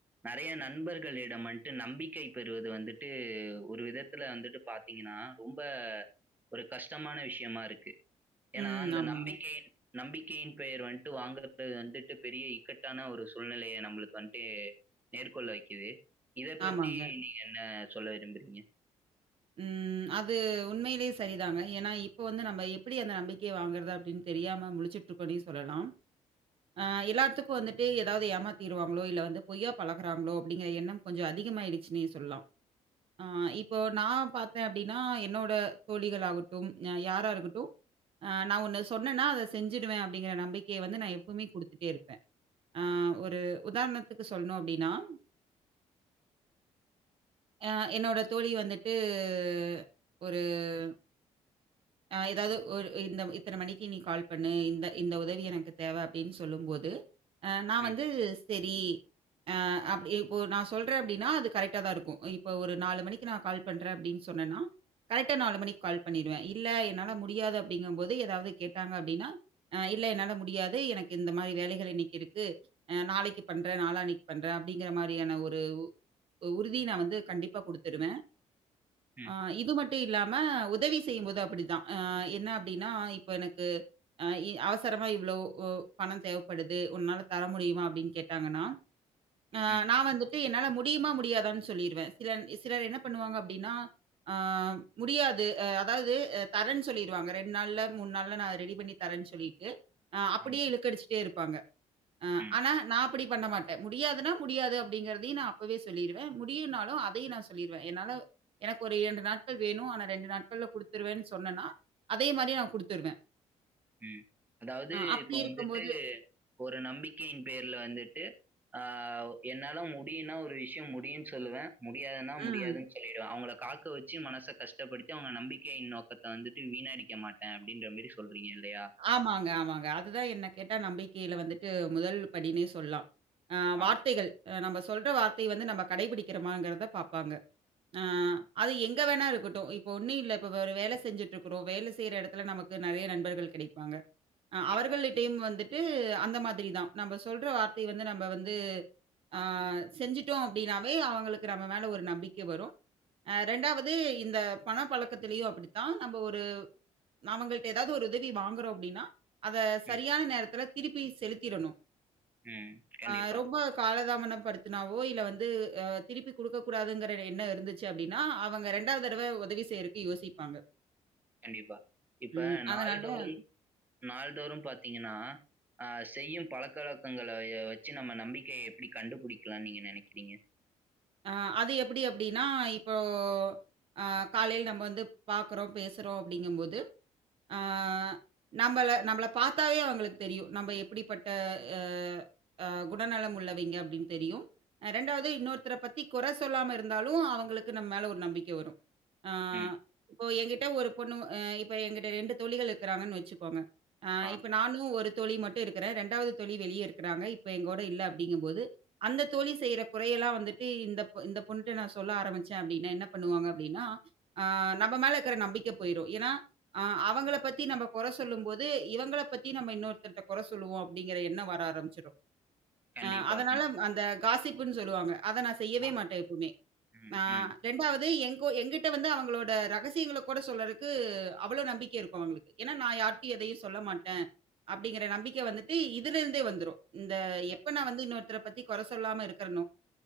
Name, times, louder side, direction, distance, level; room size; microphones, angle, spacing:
voice 1, 0.2-6.1 6.5-7.9 8.5-14.7 15.1-16.0 16.4-18.6 57.8-57.9 79.2-79.3 89.7-89.8 100.4-100.6 102.4-102.6 114.0-114.2 114.6-116.2 116.6-118.3 118.7-128.9 133.7-133.9 159.9-160.0 162.4-163.4 171.4-171.8 172.2-173.4 174.0-175.4 175.8-180.4 199.5-199.7 204.2-204.4 222.9-223.6 225.8-225.9 226.9-227.5, right 2 dB, 15° right, 1.6 m, -41 dB
voice 2, 8.6-9.3 16.6-17.1 19.6-25.9 26.8-32.4 33.2-37.7 38.2-42.2 42.7-45.2 47.6-49.8 50.2-50.9 52.1-57.0 57.4-59.0 59.5-64.7 65.1-69.4 69.7-72.5 72.9-75.9 76.4-78.2 79.3-83.8 84.2-88.8 89.5-93.9 94.3-99.8 100.1-101.6 102.2-108.2 108.6-111.7 112.1-113.1 114.9-116.0 122.4-122.8 129.0-133.0 133.5-137.4 137.9-144.0 144.5-148.8 149.3-152.7 153.3-156.7 157.2-159.1 159.4-161.7 163.0-170.6 172.3-173.3 181.2-183.6 184.0-186.9 187.5-188.2 188.5-192.2 192.6-194.5 194.8-198.7 199.2-199.8 200.2-203.6 204.0-208.7 209.0-214.0 214.4-216.4 216.7-221.9 223.0-226.5 227.1-234.3 234.7-239.6, right 7 dB, 50° right, 1.1 m, -34 dB
17.0 x 7.4 x 3.0 m
cardioid pair, 160°, 12 cm